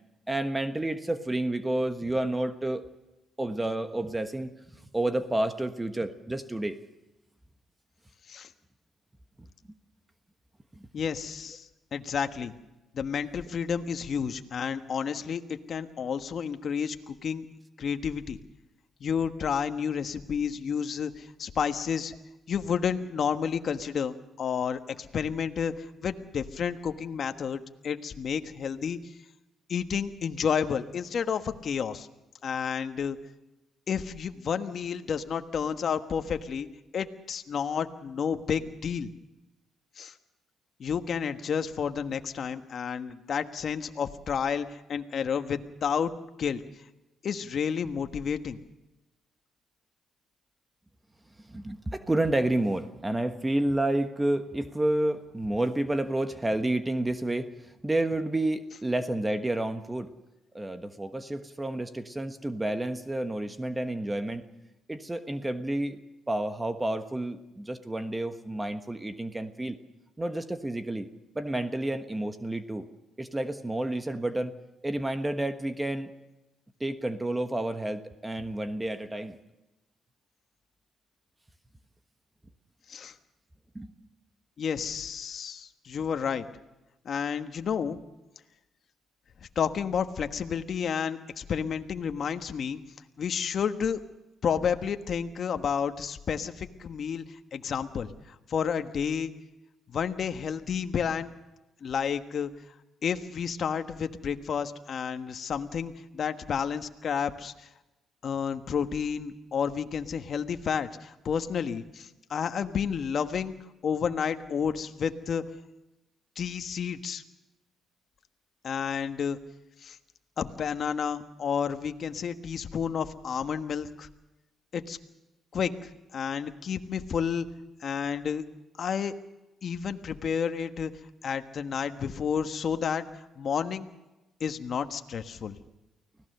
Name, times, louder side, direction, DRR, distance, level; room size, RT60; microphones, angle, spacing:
voice 1, 0.3-2.8 3.4-4.5 4.9-6.8 51.5-57.5 57.8-60.1 60.5-64.4 64.9-66.0 66.3-69.8 70.2-71.1 71.3-72.8 73.2-74.5 74.8-76.1 76.8-79.4 83.7-83.9, right 1 dB, 15° right, 9 dB, 1.3 m, -30 dB
voice 2, 10.9-12.5 12.9-17.5 17.8-18.4 19.0-22.1 22.5-29.0 29.7-32.1 32.4-33.2 33.9-36.7 36.9-39.1 40.0-40.1 40.8-46.1 46.4-46.6 47.2-48.6 82.9-83.1 84.6-86.4 87.0-88.0 89.4-92.8 93.2-94.0 94.4-97.2 97.5-99.3 99.9-101.3 101.8-102.5 103.0-107.7 108.2-113.5 113.8-115.4 116.4-117.2 118.6-119.4 119.8-120.0 120.4-124.1 124.7-125.0 125.5-127.5 127.8-128.4 128.8-129.1 129.6-130.9 131.2-133.0 133.4-133.9 134.4-135.5, left 7 dB, 55° left, 8 dB, 1.3 m, -31 dB
24.5 x 17.0 x 6.7 m, 1.0 s
cardioid pair, 90°, 0 cm